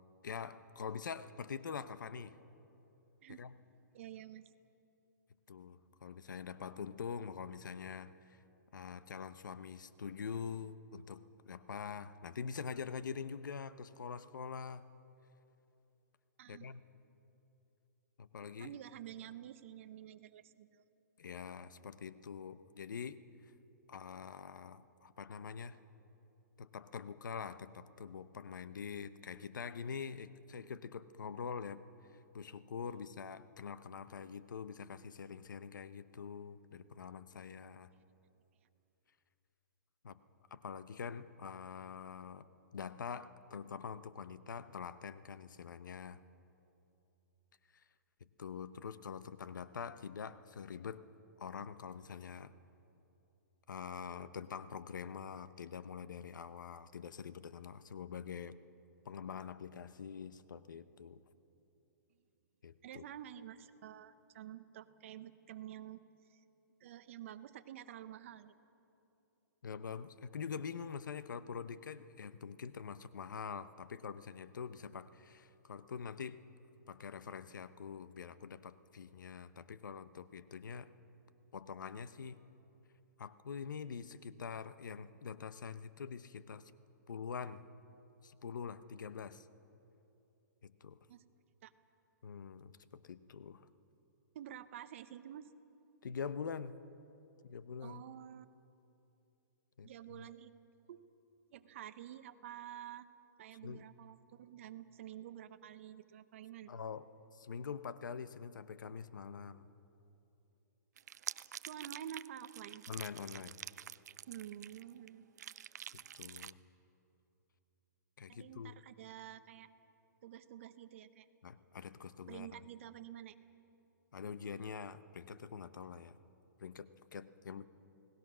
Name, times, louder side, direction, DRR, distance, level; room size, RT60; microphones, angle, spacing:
voice 1, 0.2-2.4 3.3-3.5 5.5-8.4 8.7-14.8 16.5-16.8 18.2-18.8 21.2-23.2 23.9-25.8 26.6-31.8 32.1-37.9 40.0-40.2 40.5-42.4 42.7-46.2 47.7-47.8 48.2-51.1 51.4-52.5 53.7-58.6 59.0-61.2 62.6-63.0 69.6-76.4 76.9-80.9 81.5-82.4 83.2-86.7 87.1-87.7 88.2-89.5 90.6-91.0 92.2-93.7 96.0-96.8 97.4-98.0 99.8-99.9 103.6-103.8 106.7-107.1 107.3-109.7 112.9-113.6 115.9-116.6 118.2-118.8 121.4-122.6 124.1-126.2 126.6-127.7, left 6 dB, 80° left, 14 dB, 0.9 m, -45 dB
voice 2, 3.9-4.5 16.4-16.7 18.6-20.8 62.8-66.4 66.8-68.6 91.1-91.2 91.6-91.7 94.3-95.5 97.8-98.5 99.8-100.6 100.9-101.0 101.5-103.1 103.4-106.7 111.6-112.9 114.3-115.2 118.3-119.7 120.2-121.3 122.3-123.4, right 11 dB, 40° right, 12 dB, 0.9 m, -49 dB
sound 1, 111.0-115.1 115.4-116.5, right 10 dB, 60° right, 0.5 m, -47 dB
29.5 x 18.5 x 6.3 m, 2.9 s
hypercardioid pair, 165°, 10 cm